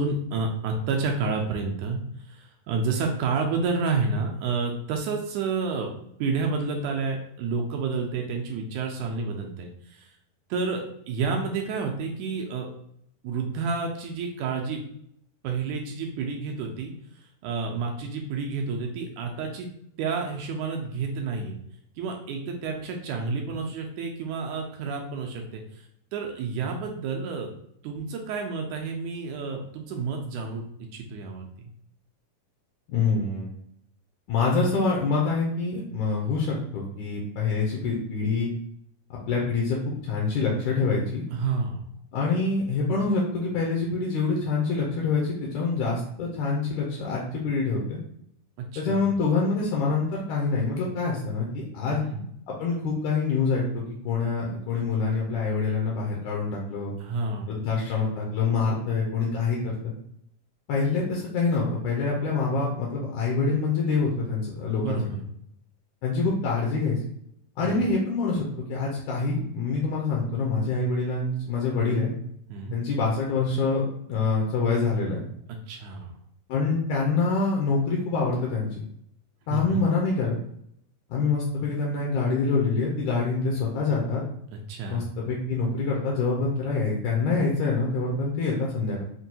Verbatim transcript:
अ, आत्ताच्या काळापर्यंत अ, जसा काळ बदलला आहे ना, अ, तसंच अ, पिढ्या बदलत आल्या, लोकं बदलते, त्यांची विचारसरणी बदलते. तर यामध्ये काय होते, की अ, वृद्धाची जी काळजी पहिलेची जी पिढी घेत होती, अ, मागची जी पिढी घेत होती, ती आताची त्या हिशोबानं घेत नाही किंवा एक तर त्यापेक्षा चांगली पण असू शकते किंवा अ, खराब पण असू शकते. तर याबद्दल अ, तुमचं काय मत आहे? मी अ, तुमचं मत जाणू इच्छितो यावरती. हं. माझं असं वा मत आहे, की अ, होऊ शकतो, की पहिल्याची पि पिढी आपल्या पिढीचं खूप छानशी लक्ष ठेवायची हां. आणि हे पण होऊ शकतो, की पहिल्याची पिढी जेवढी छानशी लक्ष ठेवायची, त्याच्याहून जास्त छानशी लक्ष आजची पिढी ठेवते. अच्छा. त्याच्यामुळे दोघांमध्ये समानांतर काही नाही. मतलब काय असतं ना, की आज हं, हं. आपण खूप काही न्यूज ऐकतो, की कोण्या कोणी मुलाने आपल्या आई-वडिलांना बाहेर काढून टाकलं, हां. वृद्धाश्रमात टाकलं, मारतंय, कोणी काही करतंय. पहिले तसं काही नव्हतं. पहिले आपल्या माँ-बाप मतलब आई-वडील म्हणजे देव होते त्यांचं लोकांसाठी. बरोबर. त्यांची खूप काळजी घ्यायची. आणि मी हं, हे पण म्हणू शकतो, की आज काही मी तुम्हाला सांगतो ना, माझे आई-वडिलांचे माझे वडील आहे. हं. त्यांची बासष्ट वर्ष अ, चं वय झालेलं आहे. अच्छा. पण त्यांना नोकरी खूप आवडते त्यांची. तर हं, आम्ही हं. मना नाही करत. आम्ही मस्तपैकी त्यांना एक गाडी दिलेली आहे. ती गाडीने ते स्वतः जातात. अच्छा. मस्तपैकी नोकरी करतात. जेव्हा पण त्याला याय त्यांना यायचं आहे ना, तेव्हा पण ते येतात संध्याकाळी.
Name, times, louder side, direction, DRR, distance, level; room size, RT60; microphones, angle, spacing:
voice 1, 0.0-2.0 2.3-5.9 6.2-10.1 10.5-12.7 13.2-14.8 15.4-19.7 20.0-21.6 22.0-25.8 26.1-27.5 27.8-30.6 30.9-31.4 41.3-41.8 48.7-49.1 51.9-52.3 57.0-57.6 64.8-65.2 67.6-67.8 72.5-72.8 75.5-76.1 79.5-79.9 84.5-85.1, right 4 dB, 80° right, 2 dB, 1.8 m, -30 dB
voice 2, 32.9-33.5 34.3-38.5 39.3-39.8 40.0-41.2 42.1-48.0 48.8-52.0 52.5-56.9 57.5-59.9 60.7-65.0 66.0-67.0 67.6-72.1 72.7-75.2 76.5-78.7 79.5-80.4 81.1-84.2 84.9-89.0, left 4 dB, 80° left, -2 dB, 2.0 m, -26 dB
6.0 x 2.2 x 2.7 m, 0.72 s
omnidirectional pair, 3.9 m